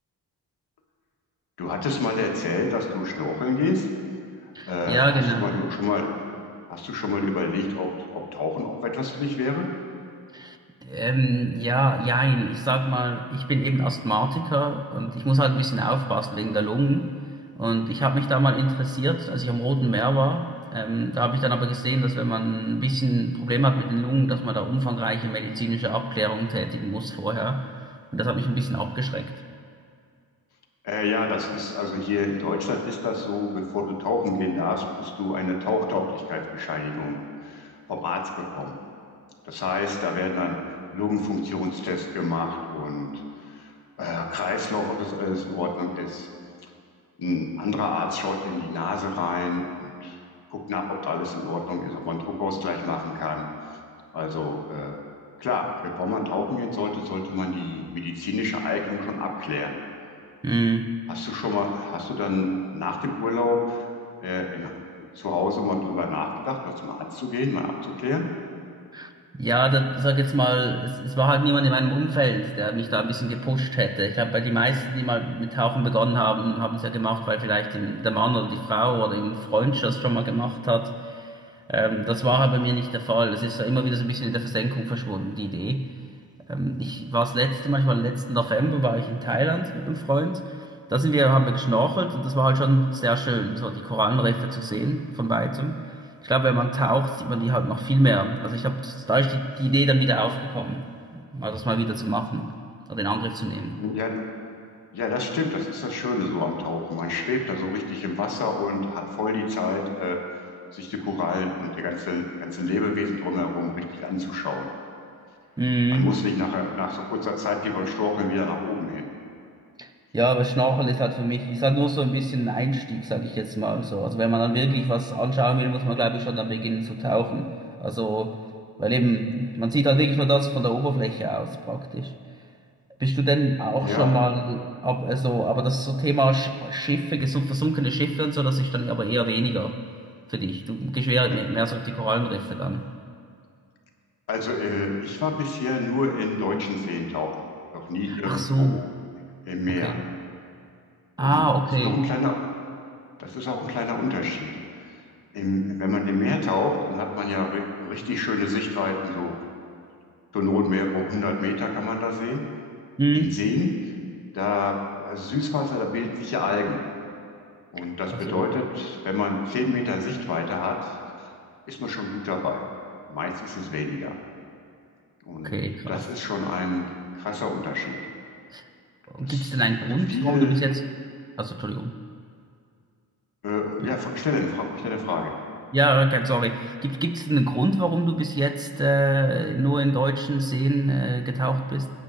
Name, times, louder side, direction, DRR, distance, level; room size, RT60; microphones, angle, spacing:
voice 1, 1.6-3.9 4.7-6.1 6.7-9.7 30.8-38.2 38.5-38.7 39.4-40.6 40.9-43.1 43.5-43.7 44.0-46.3 47.2-50.2 50.5-53.5 54.1-55.0 55.4-59.8 61.1-63.9 64.2-64.7 65.1-68.3 103.8-104.2 104.9-110.2 110.7-114.7 115.9-119.1 133.8-134.1 144.3-147.5 147.7-148.9 149.5-150.0 151.2-151.4 151.8-152.3 153.2-154.5 154.9-155.0 155.3-159.4 160.3-162.4 163.1-163.9 164.3-166.8 167.7-171.3 171.7-172.7 173.1-174.1 175.3-175.6 175.9-176.9 177.1-178.0 179.2-180.6 183.4-185.3, left 3 dB, 90° left, 2 dB, 1.3 m, -27 dB
voice 2, 4.5-5.6 10.3-10.6 10.8-17.1 17.6-20.5 20.7-27.7 28.1-29.3 60.4-61.0 68.9-81.3 81.7-85.9 86.5-90.6 90.9-95.9 96.2-100.9 101.1-102.5 102.9-103.8 115.6-116.1 119.8-119.9 120.1-127.5 127.8-128.3 128.8-132.1 133.0-139.8 140.3-142.9 148.1-148.9 149.8-150.0 151.2-152.0 163.0-163.3 168.1-168.5 175.4-176.0 178.5-178.6 179.1-180.8 181.4-181.9 183.8-183.9 185.7-191.9, right 1 dB, 10° right, 7 dB, 0.4 m, -24 dB
21.0 x 8.6 x 2.6 m, 2.3 s
wide cardioid pair, 145°, 37 cm